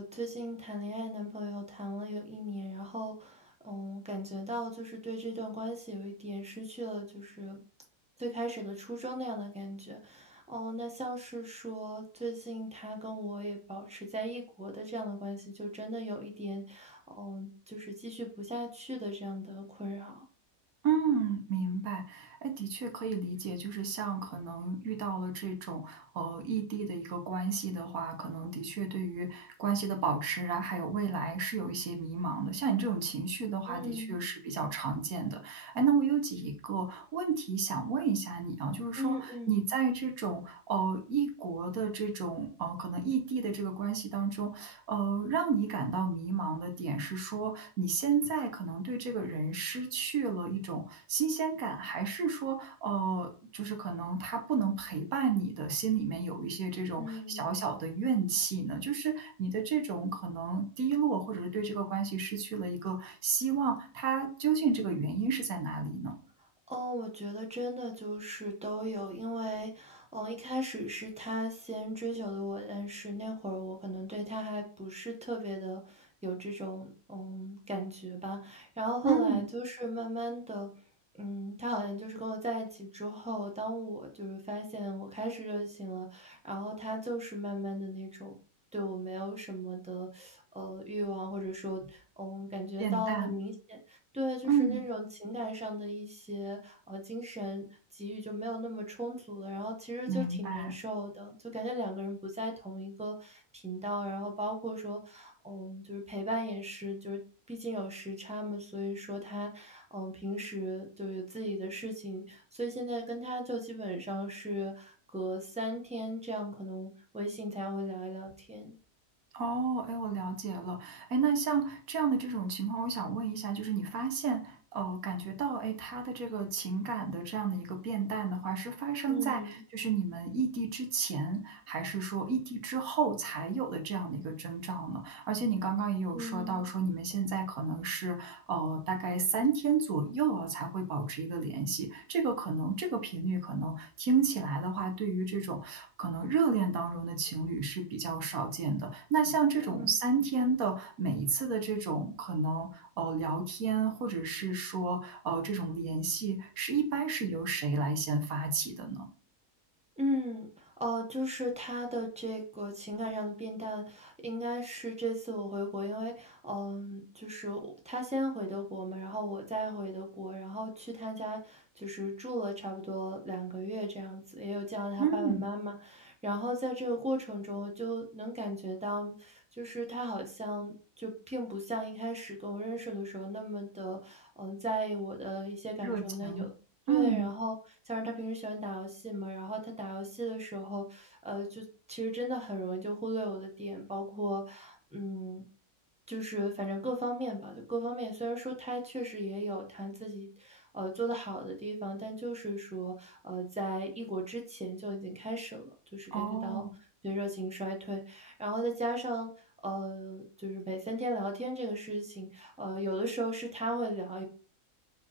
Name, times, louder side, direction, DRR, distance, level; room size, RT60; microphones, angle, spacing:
voice 1, 0.0-7.6 8.2-20.2 33.7-34.2 38.9-39.5 57.0-57.4 66.7-80.7 81.2-88.4 88.7-97.7 97.9-107.2 107.5-118.8 129.1-129.6 136.1-136.7 149.6-149.9 160.0-186.5 186.9-187.5 187.9-195.4 196.1-206.6 207.0-209.3 209.6-214.2, equal, 10° right, 3 dB, 0.4 m, -37 dB
voice 2, 20.8-66.1 79.0-79.4 92.8-93.3 94.5-94.8 100.1-100.8 119.3-159.1 175.0-175.4 185.8-186.5 186.9-187.3 206.1-206.7, right 5 dB, 85° right, 5 dB, 1.3 m, -32 dB
4.7 x 3.6 x 2.8 m, 0.39 s
omnidirectional pair, 1.5 m